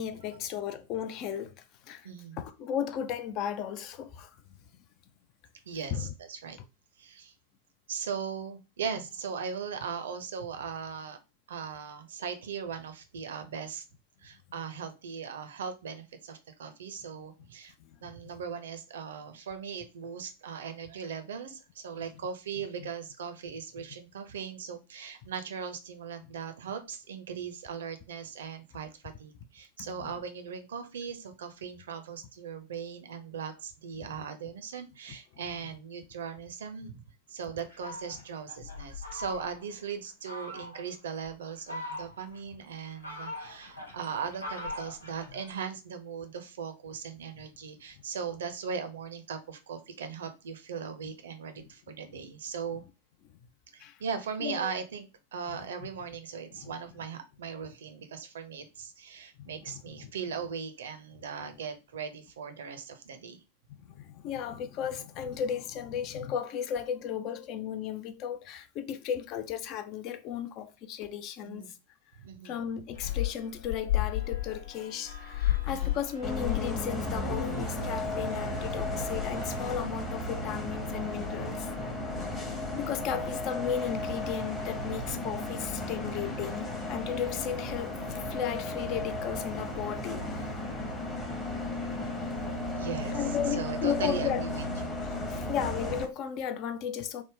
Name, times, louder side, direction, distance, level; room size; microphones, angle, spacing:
voice 1, 0.0-1.5 1.9-2.1 2.4-4.3 5.9-6.1 17.8-17.9 22.0-22.1 22.8-22.9 29.8-30.1 53.8-54.0 54.4-54.7 59.4-60.1 64.0-71.6 72.4-81.7 82.7-90.5 93.1-94.4 95.0-97.2, left 8 dB, 40° left, 0.4 m, -35 dB
voice 2, 2.0-2.4 5.7-6.6 7.0-7.3 7.9-11.2 11.5-13.9 14.2-17.7 18.0-37.0 37.3-52.8 53.7-55.1 55.3-63.4 71.4-71.7 72.2-72.6 75.7-76.0 82.1-82.3 92.7-95.0, right 6 dB, 60° right, 0.5 m, -39 dB
Fowl, 37.7-39.8 40.2-40.9 41.4-42.4 42.8-45.6, left 2 dB, 80° left, 0.8 m, -41 dB
sound 1, 73.0-79.9, left 14 dB, 65° left, 1.1 m, -34 dB
Bus, 76.2-96.0, left 1 dB, 15° left, 0.9 m, -34 dB
3.3 x 2.1 x 3.6 m
figure-of-eight pair, 90°, 0 cm